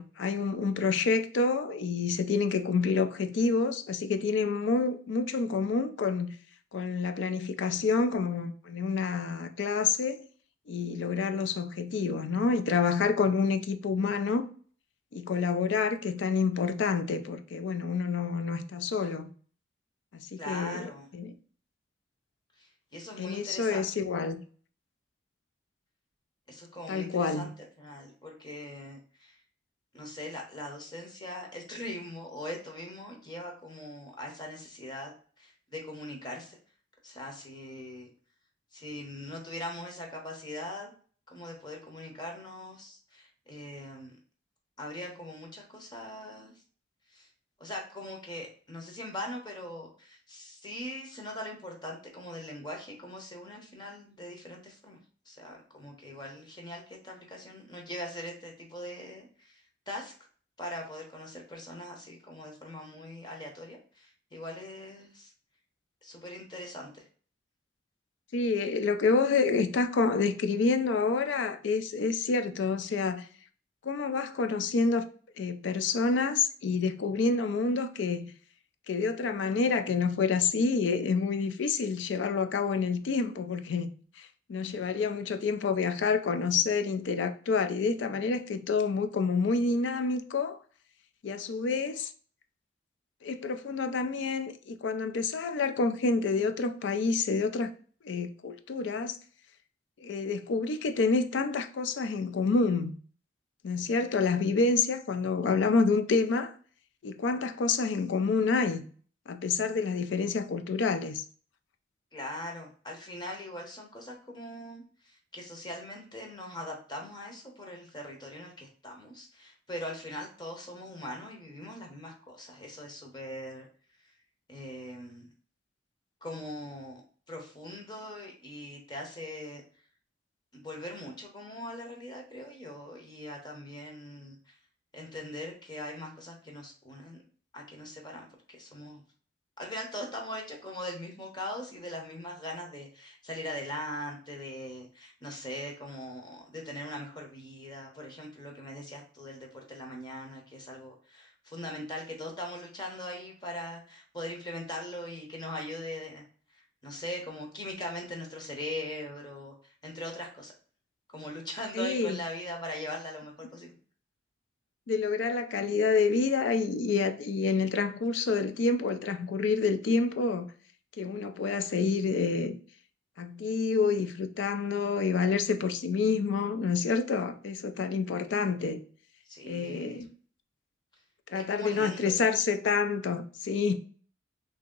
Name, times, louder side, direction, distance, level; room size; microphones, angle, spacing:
voice 1, 0.0-6.4 6.7-10.2 10.7-14.5 15.1-19.3 20.1-20.9 21.1-21.3 23.2-24.4 26.9-27.5 68.3-73.3 73.8-75.1 75.4-78.3 78.9-83.9 84.2-90.6 91.2-92.1 93.2-97.7 98.0-99.1 100.0-102.9 103.6-106.5 107.0-108.8 109.3-111.2 161.7-162.2 164.9-170.5 171.0-172.5 173.2-178.8 179.5-180.1 181.3-183.7, left 4 dB, 75° left, 0.4 m, -28 dB
voice 2, 20.4-21.1 22.6-24.1 26.5-27.5 27.8-29.4 29.9-36.6 37.0-38.1 38.7-40.9 41.3-44.2 44.8-46.5 47.1-47.3 47.6-55.0 55.3-60.1 60.6-65.3 66.0-67.0 112.1-123.7 124.0-124.1 124.5-125.3 126.2-127.0 127.3-129.6 130.5-134.6 134.9-137.2 137.5-139.0 139.6-156.2 156.5-160.5 161.1-163.7 179.2-180.1 181.3-182.3, left 1 dB, 25° left, 0.8 m, -41 dB
2.9 x 2.7 x 3.7 m
head